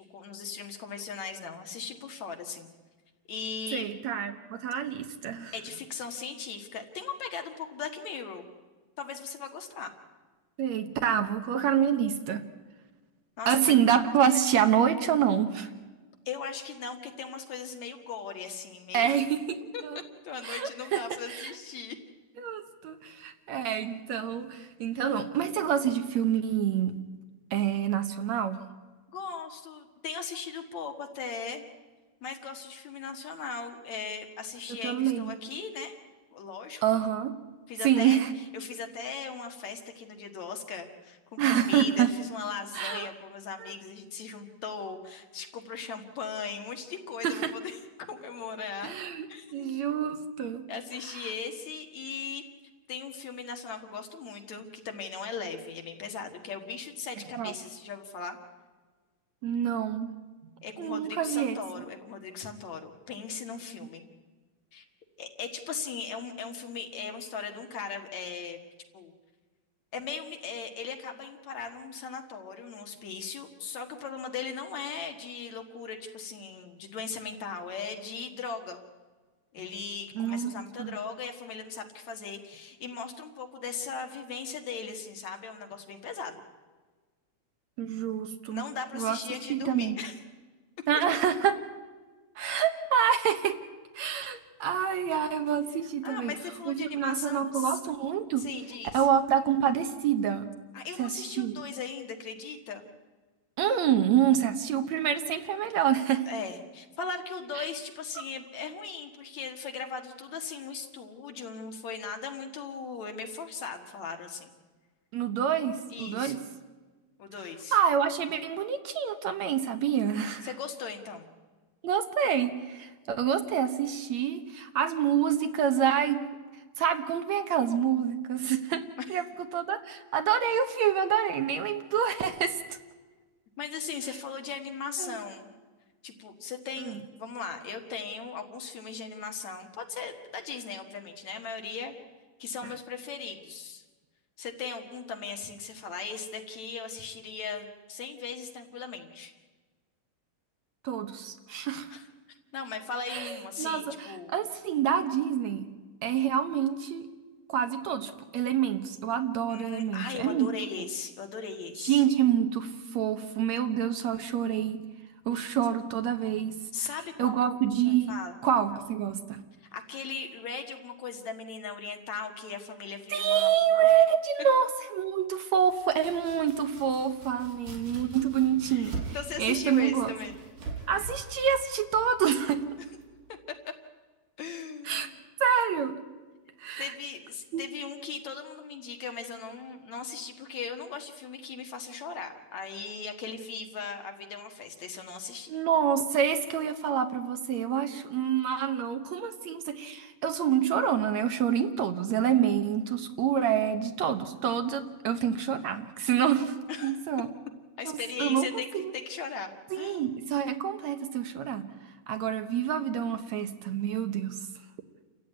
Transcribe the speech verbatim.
nos streams convencionais, não. Assisti por fora, assim. E Sei, tá. Vou botar na lista. É de ficção científica. Tem uma pegada um pouco Black Mirror. Talvez você vá gostar. Sei, tá. Vou colocar na minha lista. Nossa, Assim, dá pra assistir à noite ou não? eu acho que não, porque tem umas coisas meio gore, assim, meio... É. Então à noite não dá pra assistir. Justo. É, então. Então não. Mas você gosta de filme é, nacional? Gosto. Tenho assistido pouco até, mas gosto de filme nacional. É, assisti Eu Ainda Estou também. Aqui, né? Lógico. Aham. Fiz até, Sim. eu fiz até uma festa aqui no dia do Oscar com comida, fiz uma lasanha com meus amigos, a gente se juntou, a gente comprou champanhe, um monte de coisa pra poder comemorar. Justo. Assisti esse e tem um filme nacional que eu gosto muito, que também não é leve, é bem pesado, que é O Bicho de Sete Qual? Cabeças, você já ouviu falar? Não. É com Eu Rodrigo nunca vi esse. Santoro, é com Rodrigo Santoro. Pense num filme. É, é tipo assim, é um, é um filme, é uma história de um cara, é, tipo, é meio, é, ele acaba indo parar num sanatório, num hospício, só que o problema dele não é de loucura, tipo assim, de doença mental, é de droga. Ele começa a usar muita Nossa. droga e a família não sabe o que fazer. E mostra um pouco dessa vivência dele, assim, sabe? É um negócio bem pesado. Justo. Não dá pra Vou assistir antes de assistir dormir. também. Ai, ai, eu vou assistir Ah, também. mas você falou Um de filme nacional animação? que eu gosto muito Sim, é o diz. Auto da Compadecida. Ah, eu Você não assisti o assistiu? dois ainda, acredita? Hum, hum, você assistiu? O primeiro sempre é melhor. É, falaram que o dois tipo assim, é, é ruim, porque foi gravado tudo assim no estúdio, não foi nada muito. É meio forçado, falaram assim. No dois? O Isso, dois? o dois. Ah, eu achei bem bonitinho também, sabia? Você gostou então? Gostei. Eu gostei, assisti as músicas, ai, sabe, quando vem aquelas músicas, eu fico toda. Adorei o filme, adorei, nem lembro do resto. Mas assim, você falou de animação. Tipo, você tem. Vamos lá, eu tenho alguns filmes de animação. Pode ser da Disney, obviamente, né? A maioria que são meus preferidos. Você tem algum também assim que você fala, "Ah, esse daqui eu assistiria cem vezes tranquilamente." Todos. Não, mas fala aí um assim, Nossa, tipo. assim, da Disney, é realmente quase todos, tipo, Elementos. Eu adoro Hum, Elementos, ai, é eu muito adorei fofo. esse, eu adorei esse. Gente, é muito fofo, meu Deus do céu, eu chorei. Eu choro toda vez. Sabe Eu qual que gosto eu de. falo? Qual que você gosta? Aquele Red, alguma coisa da menina oriental que a família vira uma. Red, nossa, é muito fofo, é muito fofo, amém, muito bonitinho. Então você Esse assistiu também eu esse gosto. também. Assisti, assisti todos, sério. Teve, teve um que todo mundo me indica, mas eu não, não assisti porque eu não gosto de filme que me faça chorar. Aí aquele Viva, A Vida é uma Festa, esse eu não assisti. Nossa, esse que eu ia falar pra você. Eu acho. hum, Ah, não. Como assim? Você- Eu sou muito chorona, né? Eu choro em todos. Elementos, o Red, todos. Todos eu eu tenho que chorar. Porque senão. Nossa, A eu não experiência tem que, consigo. tem que chorar. Sim, só é completa se eu chorar. Agora, Viva a Vida é uma Festa. Meu Deus.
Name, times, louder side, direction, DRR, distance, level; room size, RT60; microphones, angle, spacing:
voice 1, 0.1-2.7 3.3-3.9 5.5-8.5 9.0-9.9 13.4-13.7 16.3-19.2 19.7-19.8 20.2-22.0 29.1-31.6 32.2-36.0 36.3-36.8 37.7-38.2 38.5-47.8 48.1-48.9 49.3-49.9 50.7-52.4 52.9-58.4 60.6-64.0 64.7-64.8 65.2-68.6 68.9-69.1 69.9-78.8 79.5-86.4 88.5-90.2 96.0-97.8 98.4-99.1 100.7-102.8 106.3-114.5 115.9-116.5 117.2-117.8 120.4-121.3 129.0-129.1 133.6-135.5 136.0-141.9 142.4-143.8 144.4-149.3 151.9-154.3 159.5-162.0 165.3-165.5 166.7-167.6 167.9-168.4 169.7-173.9 178.7-180.4 183.3-183.6 184.4-185.2 186.8-195.5 206.7-206.9 207.8-210.2, left 6 dB, 65° left, 5 dB, 3.0 m, -38 dB
voice 2, 3.7-5.5 10.6-12.5 13.5-15.7 18.9-19.4 19.8-20.0 20.4-21.0 21.3-21.5 22.4-27.0 27.5-28.6 34.7-35.3 36.8-37.4 37.8-38.3 41.4-42.1 42.7-43.1 43.6-43.7 47.2-47.5 48.8-50.7 51.1-51.3 57.4-57.5 59.4-60.1 60.8-61.6 80.2-80.5 80.8-81.0 87.8-88.6 88.9-89.2 89.5-90.0 90.9-91.6 92.4-93.6 94.0-96.3 96.7-98.5 98.9-100.5 101.0-101.5 103.6-106.3 107.6-107.7 108.2-108.3 115.1-116.4 117.7-120.5 121.8-126.2 126.8-128.8 129.1-132.6 135.0-135.2 136.8-137.0 150.8-151.9 153.1-155.7 156.0-157.1 157.5-160.5 161.8-164.8 165.3-166.9 167.2-168.2 168.4-169.4 173.1-180.1 180.9-182.7 184.9-185.1 185.4-185.9 186.6-186.9 187.5-187.6 195.5-207.3 207.9-208.5 208.7-208.9 209.7-211.7 212.1-214.4, right 9 dB, 65° right, 8 dB, 2.2 m, -27 dB
Domestic sounds home sounds, 175.6-183.3, right 4 dB, 90° right, 5.8 m, -42 dB
29.0 x 14.5 x 9.3 m, 1.3 s
omnidirectional pair, 3.6 m